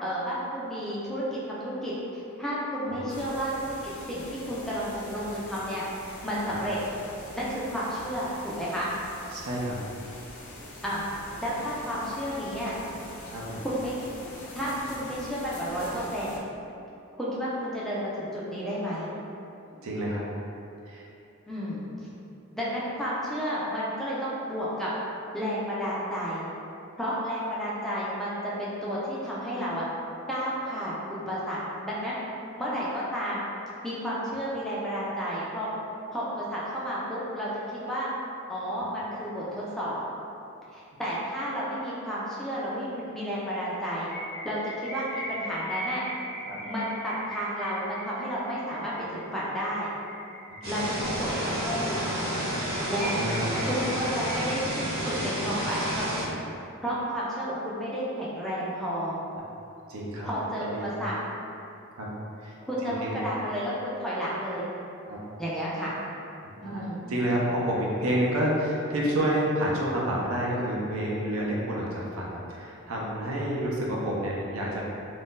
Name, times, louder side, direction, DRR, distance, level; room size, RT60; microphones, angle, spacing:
voice 1, 0.0-6.8 7.3-8.9 10.8-11.1 11.4-12.7 13.6-13.9 14.6-16.4 17.2-19.1 21.5-21.8 22.6-24.9 25.3-26.4 27.0-29.9 30.3-32.2 32.6-33.5 33.8-35.7 36.1-38.1 38.5-40.0 40.7-44.1 44.4-46.0 46.6-49.9 50.6-52.1 52.9-53.1 53.6-56.2 56.8-59.2 60.2-61.1 62.7-64.7 65.4-65.9 66.6-67.0, equal, ahead, -8 dB, 0.4 m, -31 dB
sound 1, 3.1-16.4, left 1 dB, 75° left, 0.6 m, -44 dB
voice 2, 9.3-9.8 13.3-13.5 19.8-20.2 20.9-21.1 46.5-46.6 50.5-50.6 53.1-53.5 59.4-59.5 59.9-60.3 60.6-60.9 62.0-62.1 62.4-62.6 62.8-63.2 65.1-65.2 66.4-74.8, right 1 dB, 75° right, -4 dB, 0.6 m, -29 dB
sound 2, 43.8-51.6 51.9-52.0 52.3-52.4 52.7-55.8, equal, 35° left, 0.8 m, -40 dB
sound 3, 50.6-56.2, equal, 45° right, 0.7 m, -30 dB
2.5 x 2.2 x 3.6 m, 2.7 s
head